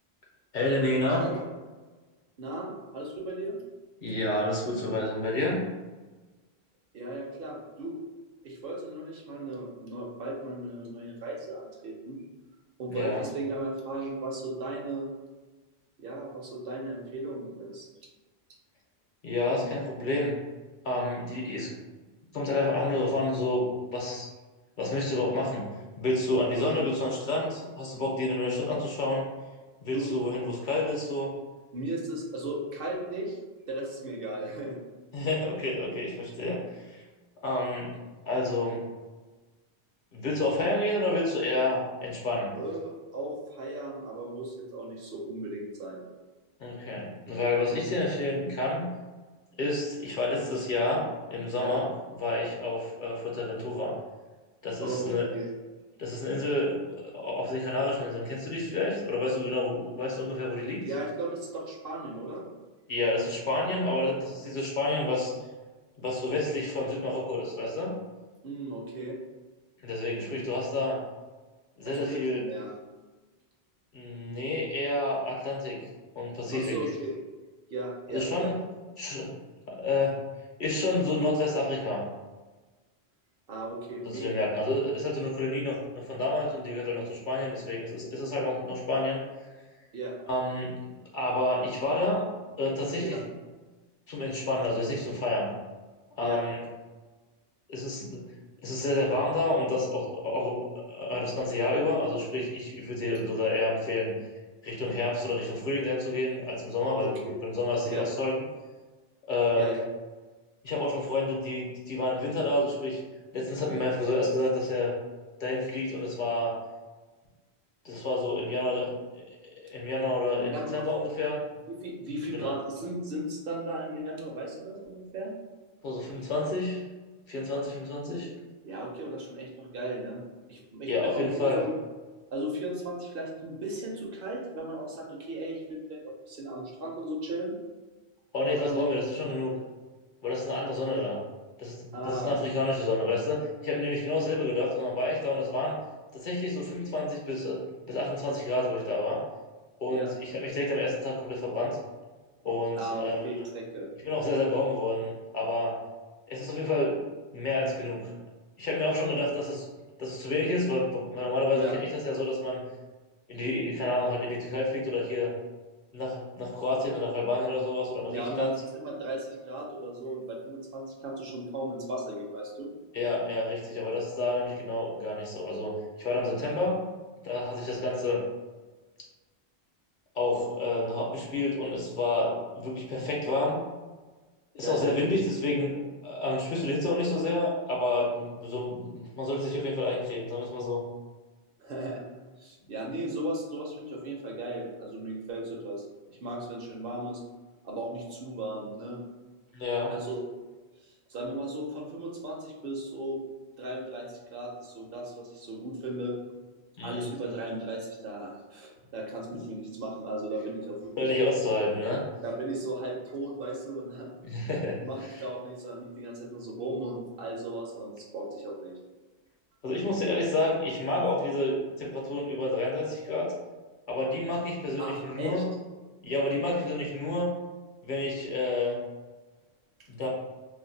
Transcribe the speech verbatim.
Hey Lena, Na, alles gut bei dir? ja, alles gut soweit und bei dir? Ja, ja, klar. Du, ich wollte neulich mal eine, neu, bald mal eine neue Reise antreten und wollte Ja, deswegen einmal fragen, was so deine, ja, was so deine Empfehlung ist. ja, ist kein Problem. Ähm, die, es kommt halt einfach nur darauf an, so, was, was möchtest du überhaupt machen? Willst du an die Sonne, willst du an den Strand? Hast du Bock, dir eine neue Stadt anzuschauen? Willst Du, du wohin, wo es kalt ist? So? mir ist es, also kalt nicht, der Rest ist mir egal. Okay, okay, ich verstehe. Ähm, also, willst du auf Feiern gehen oder willst du eher entspannen? Äh, auch feiern, aber muss jetzt auch nicht so unbedingt sein. Okay, weil was ich dir empfehlen kann, ist, ich war letztes Jahr im Sommer, Ja? war ich auf äh, Fuerteventura. Das ist Oh, eine okay. Das ist eine Insel äh, auf den Kanarischen Inseln. Kennst du die vielleicht? Oder weißt du genau, weißt du ungefähr, wo die liegt? Ja, ich glaube, das ist doch Spanien, oder? Ja, das ist Spanien, aber das ist dieses Spanien, was, was so westlich von Südmarokko ist, weißt du? Hm, okay. Deswegen, sprich, du hast da sehr, sehr Also viel, Mittelmeer. nee, eher Atlantik und Ach so, Pazifik. okay. Ja, Also ja, schon, ja. sch- äh, ist schon so Nordwestafrika, Ah, okay, das wir nee. merken. Also es ist halt so eine Kolonie noch, noch von damals und die gehört halt noch zu Spanien, deswegen ist es, ist es halt noch, noch Spanien. Ja, Ähm, aber ich war da äh, tatsächlich zum Entspannen, also jetzt nicht zum Feiern. ja. Ähm, es ist, es ist sehr, sehr warm da und das auch, auch äh, das ganze Jahr über. Also sprich, ich würde dir sogar eher empfehlen, Richtung Herbst oder Richtung Frühling dahin zu gehen, als im Sommer, weil Okay. im Sommer ist es Ja, ganz toll. ja, Ähm, ich habe auch schon Freunde, die, die waren im Winter da, also sprich, letztens hat mir mein Friseur erst gesagt, dass er dahin fliegt und es war, das war so im Januar, im Januar oder im ja. Dezember ungefähr. Wie viel, wie viel Genau. Grad sind es dann da im Januar? Weißt du das ungefähr? Also fünfundzwanzig, vierundzwanzig, fünfundzwanzig. Ja, okay, aber das ist schon echt noch geil, ne? Ich, ich Ja, auf meine jeden auch so, Fall. also, also vierundzwanzig vielleicht ein bisschen zu kalt, wenn man auch sagt, okay, ey, ich will vielleicht auch ein bisschen am Strand und so chillen. Oh nee, was wollen wir? Das ist schon genug. Weil das ist eine andere Sonne da. Das ist, das ist eine Ah, afrikanische Sonne, weißt du? Ich habe nämlich genau dasselbe gedacht und dann war ich da und es waren tatsächlich so fünfundzwanzig bis, äh, bis achtundzwanzig Grad, wo ich da war. Und ja. ich habe mich direkt am ersten Tag komplett verbrannt. Und Ah, ähm, okay, Strecke. ich bin auch sehr, sehr braun geworden. Aber es ist auf jeden Fall mehr als genug. Ich habe mir auch schon gedacht, dass es, dass es zu wenig ist, weil normalerweise Ja, kenne ich das ja so, dass man in die, keine Ahnung, halt in die Türkei fliegt oder hier nach, nach Kroatien oder nach Albanien oder sowas oder nach ja, und dann Griechenland. sind es immer dreißig Grad oder so und bei fünfundzwanzig kannst du schon kaum ins Wasser gehen, weißt du? Ja, ja, richtig, aber das ist da nämlich genau gar nicht so. Also ich war da im September, da hat sich das Ganze auch äh, noch abgespielt und es war wirklich perfekt warm. Ist auch sehr Geil. windig, deswegen ähm, spürst du die Hitze auch nicht so sehr, aber so, man sollte sich auf jeden Fall eincremen, sagen wir es mal so. Ja, nee, sowas, sowas finde ich auf jeden Fall geil. Also mir gefällt so etwas. Ich mag es, wenn es schön warm ist, aber auch nicht zu warm, ne? Ja, Also, sagen wir mal so, von fünfundzwanzig bis so dreiunddreißig Grad ist so das, was ich so gut finde. Alles mhm. über dreiunddreißig, da, da kannst du mit mir nichts machen. Also da bin ich auch wirklich, Völlig auszuhalten, ne? da bin ich so halb tot, weißt du, und dann mache ich da auch nichts, sondern liege die ganze Zeit nur so rum und all sowas und das braucht sich auch nicht. Also ich muss dir ehrlich sagen, ich mag auch diese Temperaturen über dreiunddreißig Grad, aber die mag ich persönlich Ach, nur, echt? ja, aber die mag ich persönlich nur, wenn ich äh, da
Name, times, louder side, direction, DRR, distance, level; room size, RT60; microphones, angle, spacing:
voice 1, 0.5-1.3 4.0-5.6 12.9-13.2 19.2-20.3 20.8-21.7 22.3-23.7 23.9-24.3 24.8-25.7 26.0-29.3 29.8-31.3 35.1-37.0 37.4-38.0 38.3-38.8 40.1-42.6 46.6-48.9 49.6-51.0 51.3-51.9 52.2-53.9 54.6-55.3 56.0-60.8 62.9-65.3 66.0-67.9 69.8-71.0 71.8-72.4 73.9-75.8 76.2-76.8 78.1-78.6 79.0-79.3 79.7-80.2 80.6-82.1 84.0-89.2 90.3-90.9 91.1-92.3 92.6-93.2 94.1-95.5 96.2-96.6 97.7-98.3 98.6-100.6 100.9-104.1 104.6-108.3 109.3-109.7 110.6-113.0 113.3-114.9 115.4-116.6 117.8-118.9 119.6-121.4 122.3-122.6 125.8-126.8 127.3-128.3 130.9-131.6 138.3-139.6 140.2-141.1 141.6-145.8 146.1-149.2 149.8-150.0 150.4-151.8 152.4-153.2 154.0-155.7 156.3-157.1 157.3-158.1 158.6-159.6 160.0-162.6 163.3-165.3 165.9-168.5 172.9-176.8 177.2-178.2 180.1-183.6 184.5-190.8 199.5-199.9 206.8-207.1 211.0-212.0 214.2-215.2 219.6-223.3 223.9-225.5 226.0-227.3 227.8-228.8 229.9-230.1, left 2 dB, 55° left, -2 dB, 0.8 m, -29 dB
voice 2, 1.1-1.4 2.4-3.6 6.9-8.0 8.4-12.2 12.8-15.1 16.0-18.1 26.6-26.7 29.9-30.2 31.7-33.4 33.7-34.8 42.5-46.0 51.5-51.8 54.8-55.5 60.8-62.5 68.4-69.2 71.9-72.7 76.5-77.1 77.7-78.5 83.5-84.5 89.9-90.1 93.0-93.2 96.2-96.4 107.0-107.4 107.9-108.0 109.5-109.8 120.3-120.9 121.7-125.3 128.6-130.2 130.5-131.7 132.3-137.5 138.6-138.9 140.9-141.0 141.9-142.3 149.9-150.1 152.7-153.9 161.5-161.8 168.1-172.7 184.6-185.0 191.6-192.1 192.4-197.2 197.6-199.0 199.9-200.4 200.8-203.2 203.6-206.2 206.8-211.1 212.2-214.1 214.8-218.7 224.8-225.4, right 1 dB, 65° right, -1 dB, 0.8 m, -36 dB
2.5 x 2.1 x 3.9 m, 1.3 s
omnidirectional pair, 1.1 m